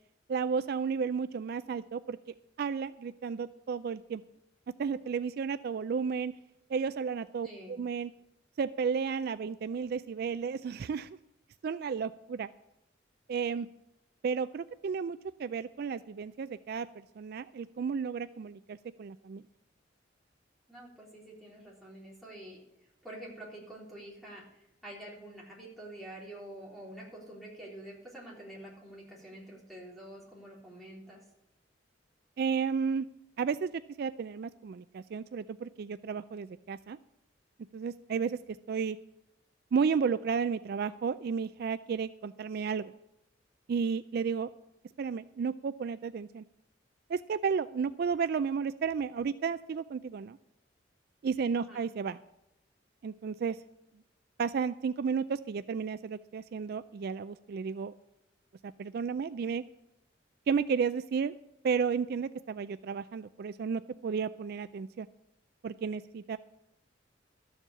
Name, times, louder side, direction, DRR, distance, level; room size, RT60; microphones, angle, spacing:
voice 1, 0.3-4.2 4.8-6.3 6.7-8.1 8.6-11.2 11.6-12.5 13.3-13.7 14.2-16.9 17.2-19.4 32.4-33.1 33.4-33.7 34.0-37.0 37.7-39.0 39.7-42.9 43.7-44.5 45.0-46.4 47.1-50.4 51.2-52.2 53.0-53.6 54.4-57.9 58.6-59.6 60.5-61.3 61.6-65.1 65.6-66.4, right 6 dB, 55° right, 13 dB, 0.3 m, -33 dB
voice 2, 7.4-7.8 20.7-22.6 23.0-31.2 51.7-51.9, right 1 dB, ahead, -5 dB, 3.7 m, -47 dB
13.0 x 7.2 x 6.9 m, 0.86 s
head